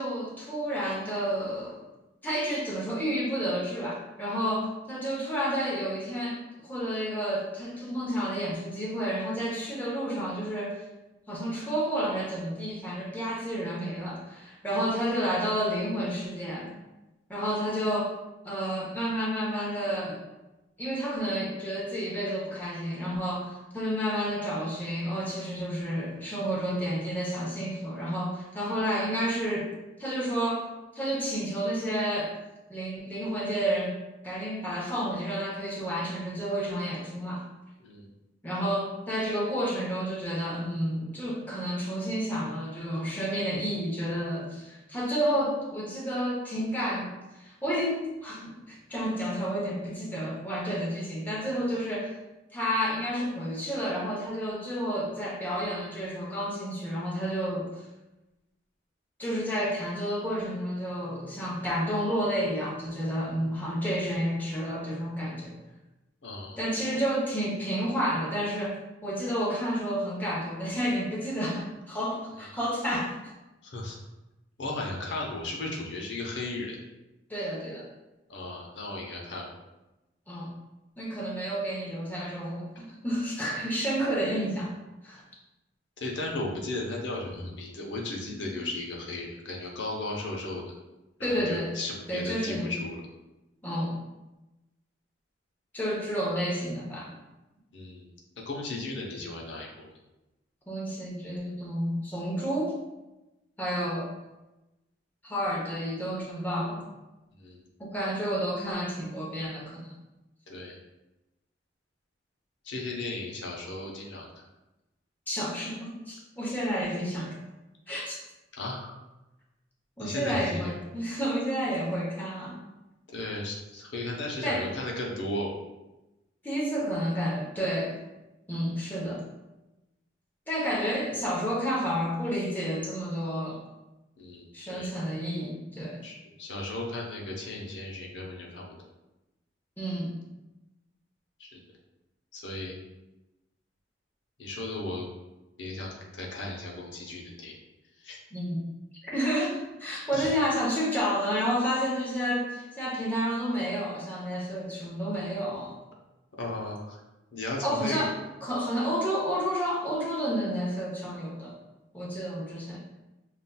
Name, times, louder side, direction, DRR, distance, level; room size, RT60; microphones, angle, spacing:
voice 1, 0.0-1.8 2.2-10.8 11.3-16.7 17.3-18.2 18.4-20.2 20.8-29.7 30.0-30.7 30.9-32.3 32.7-34.0 34.2-37.4 38.4-47.1 47.4-52.1 52.5-57.7 59.2-65.5 66.6-73.2 77.3-77.8 80.3-80.5 81.0-84.7 85.0-85.2 88.5-88.6 91.2-91.7 92.1-92.7 93.6-94.0 95.7-97.2 100.7-102.8 103.6-104.1 105.2-106.9 107.8-109.9 115.3-117.3 117.9-118.2 120.0-122.6 124.4-124.7 126.4-128.0 128.5-129.2 130.5-133.6 134.5-136.0 139.8-140.1 148.3-148.6 149.0-155.8 157.6-158.1 158.4-161.6 161.9-162.8, equal, 10° left, -4 dB, 0.8 m, -30 dB
voice 2, 66.2-66.6 72.3-72.4 73.6-74.0 74.6-76.8 78.3-79.5 86.0-90.7 91.2-93.0 97.7-98.1 98.4-99.9 107.3-107.7 110.5-110.8 112.6-114.5 118.5-118.9 120.0-120.7 123.1-125.6 134.2-134.9 136.0-138.7 141.4-141.6 142.3-142.8 144.4-145.1 145.6-147.6 148.0-148.2 150.1-150.4 156.3-157.0 157.3-158.1, left 2 dB, 75° left, -1 dB, 0.8 m, -36 dB
5.4 x 2.5 x 2.3 m, 1.0 s
head